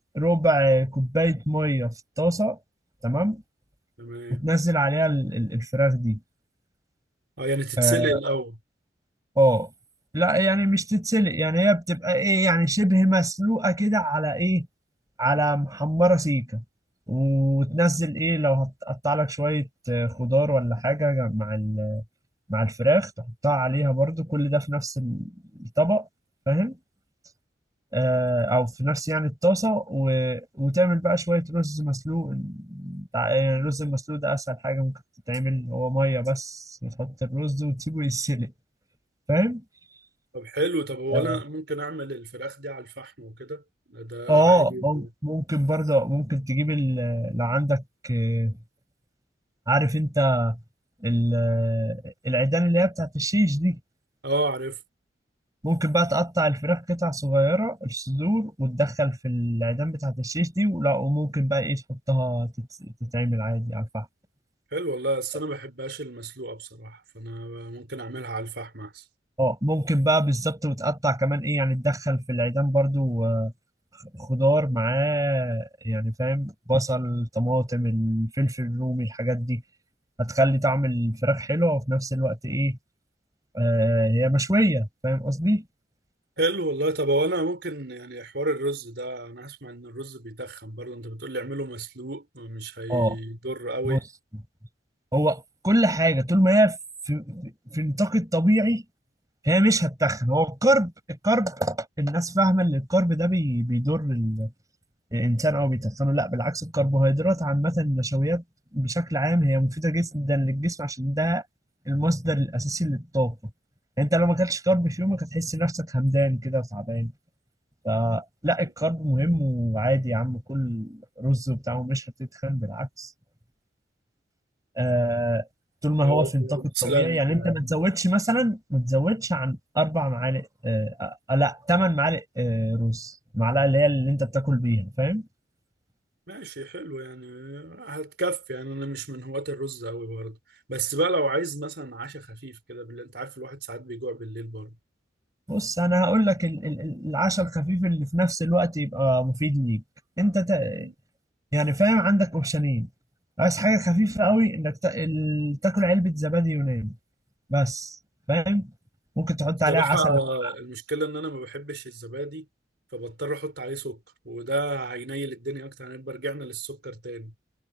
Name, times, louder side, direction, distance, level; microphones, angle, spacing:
voice 1, 0.1-2.6 3.0-3.4 4.3-6.2 7.8-8.2 9.4-9.7 10.1-14.7 15.2-16.6 17.1-22.0 22.5-25.3 25.6-26.1 26.5-26.8 27.9-34.9 35.3-38.5 39.3-39.6 41.1-41.4 44.3-48.6 49.7-50.6 51.0-53.8 55.6-64.1 69.4-73.5 73.9-79.6 80.2-82.8 83.5-85.6 92.9-93.1 93.8-94.0 95.1-96.8 97.0-98.8 99.4-100.9 101.2-104.5 105.1-108.4 108.7-111.4 111.8-113.3 114.0-117.1 117.8-123.1 124.8-125.5 125.8-135.3 145.5-149.8 150.2-150.9 151.5-152.9 153.4-156.9 157.5-158.0 158.3-158.7 159.2-160.2, right 1 dB, 20° right, 6.8 m, -24 dB
voice 2, 4.0-4.4 7.4-8.6 40.3-43.6 43.9-45.0 54.2-54.8 64.7-69.0 86.4-94.0 118.6-118.7 126.0-127.7 136.3-140.4 140.7-144.7 150.8-150.9 159.7-162.5 162.9-164.0 164.3-167.3, right 2 dB, 65° right, 5.2 m, -30 dB
head